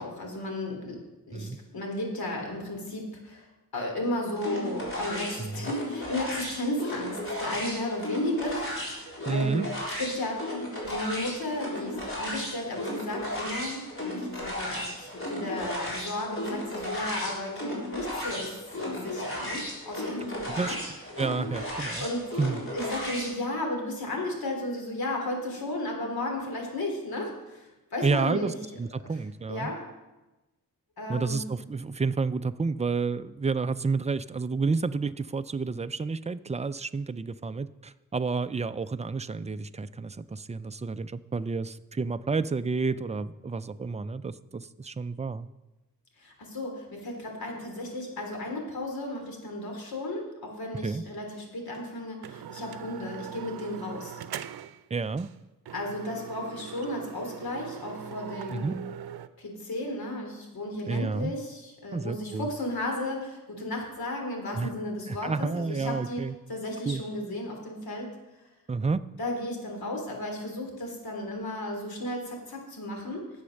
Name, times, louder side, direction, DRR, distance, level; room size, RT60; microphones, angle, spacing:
voice 1, 0.0-3.4 3.7-9.6 10.0-10.5 10.8-18.5 18.8-20.8 22.0-22.2 22.7-28.5 29.5-29.8 31.0-31.4 46.2-54.2 55.7-58.8 59.4-66.2 66.5-68.1 69.2-73.3, left 1 dB, 75° left, 1 dB, 3.3 m, -34 dB
sound 1, 4.4-23.3, left 1 dB, 35° left, 4.2 m, -35 dB
voice 2, 5.4-5.7 9.3-9.7 20.5-20.8 21.2-22.1 22.4-22.6 28.0-29.7 31.1-45.5 50.8-51.0 54.9-55.3 58.5-58.8 60.9-61.3 61.9-62.5 64.5-64.7 65.1-66.3 66.9-67.0 68.7-69.0, right 4 dB, 20° right, 12 dB, 0.4 m, -30 dB
sound 2, 51.7-51.8 52.2-54.8 55.2-55.3 55.7-59.3, right 10 dB, 85° right, 0.6 m, -41 dB
11.5 x 8.0 x 6.4 m, 1.1 s
wide cardioid pair, 100°, 37 cm